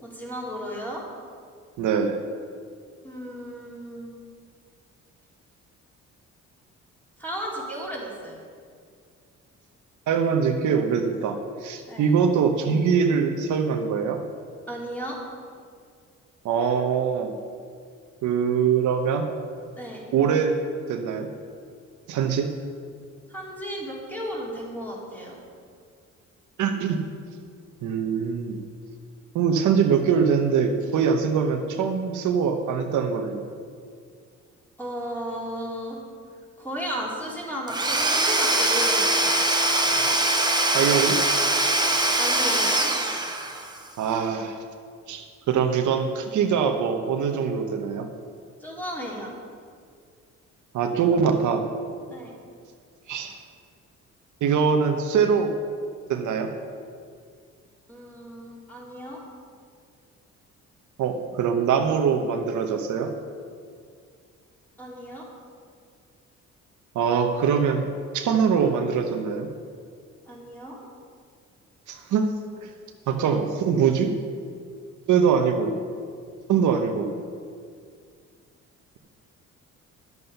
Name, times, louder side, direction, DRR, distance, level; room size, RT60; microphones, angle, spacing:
voice 1, 0.0-1.0 3.0-4.1 7.2-8.4 11.9-12.1 14.7-15.2 19.7-20.0 23.3-25.4 34.8-36.0 36.6-39.4 42.2-42.7 48.6-49.3 52.1-52.3 57.9-59.2 64.8-65.3 70.3-70.8, equal, 5° left, -4 dB, 3.1 m, -34 dB
voice 2, 1.8-2.2 10.1-14.2 16.4-17.4 18.2-19.3 20.1-20.5 20.9-21.3 22.1-22.5 26.6-27.0 27.8-28.6 29.3-33.5 40.0-40.1 40.7-41.2 44.0-44.5 45.1-48.1 50.7-51.6 53.1-53.4 54.4-55.5 56.1-56.5 61.0-63.1 66.9-69.5 71.9-72.3 72.6-72.7 73.1-74.1 75.1-75.8 76.5-77.1, right 6 dB, 75° right, 5 dB, 1.0 m, -23 dB
Domestic sounds home sounds / Tools, 37.7-43.8, right 1 dB, 15° right, 1.1 m, -22 dB
11.0 x 8.0 x 5.5 m, 2.1 s
cardioid pair, 90°, 30 cm